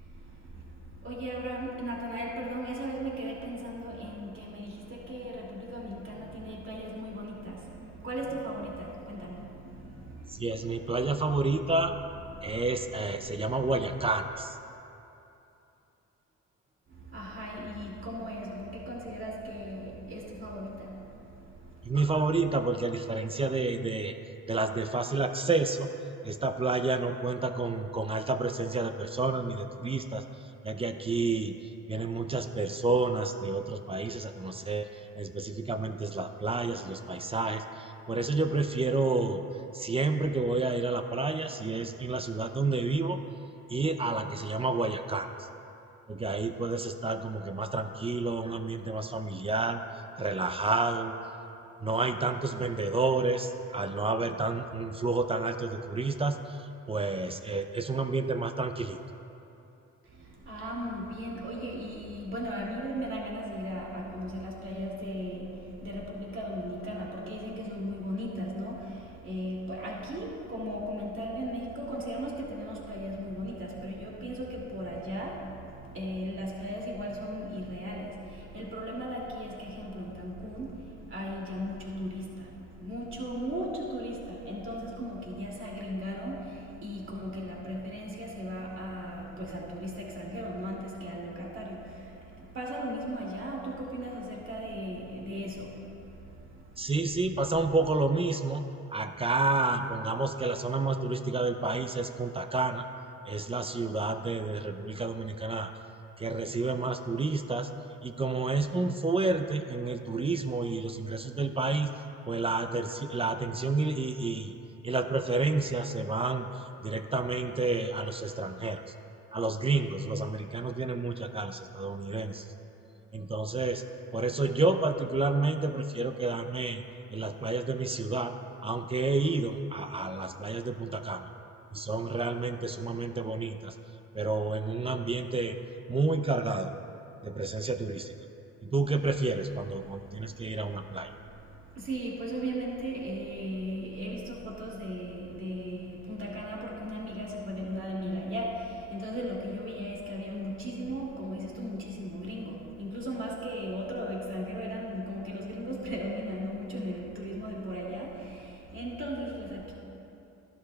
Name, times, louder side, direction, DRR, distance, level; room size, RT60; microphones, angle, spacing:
voice 1, 0.0-11.1 12.3-12.6 13.2-13.4 16.9-22.0 60.0-96.9 139.8-159.7, equal, 40° right, -3 dB, 2.5 m, -37 dB
voice 2, 10.3-12.0 12.4-14.6 21.8-24.1 24.5-25.9 26.2-30.2 30.6-31.5 31.9-39.4 39.7-43.2 43.7-45.5 46.1-49.8 50.2-51.2 51.8-56.6 56.9-59.0 96.8-98.6 98.9-102.8 103.3-105.7 106.2-107.7 108.0-111.9 112.3-114.5 114.8-118.8 119.3-122.5 123.1-123.8 124.1-126.8 127.1-128.3 128.6-131.3 131.7-133.7 134.1-135.6 135.9-136.7 137.2-138.1 138.6-141.1, right 3 dB, 20° right, 8 dB, 0.5 m, -30 dB
14.0 x 11.5 x 2.3 m, 2.9 s
cardioid pair, 90°, 30 cm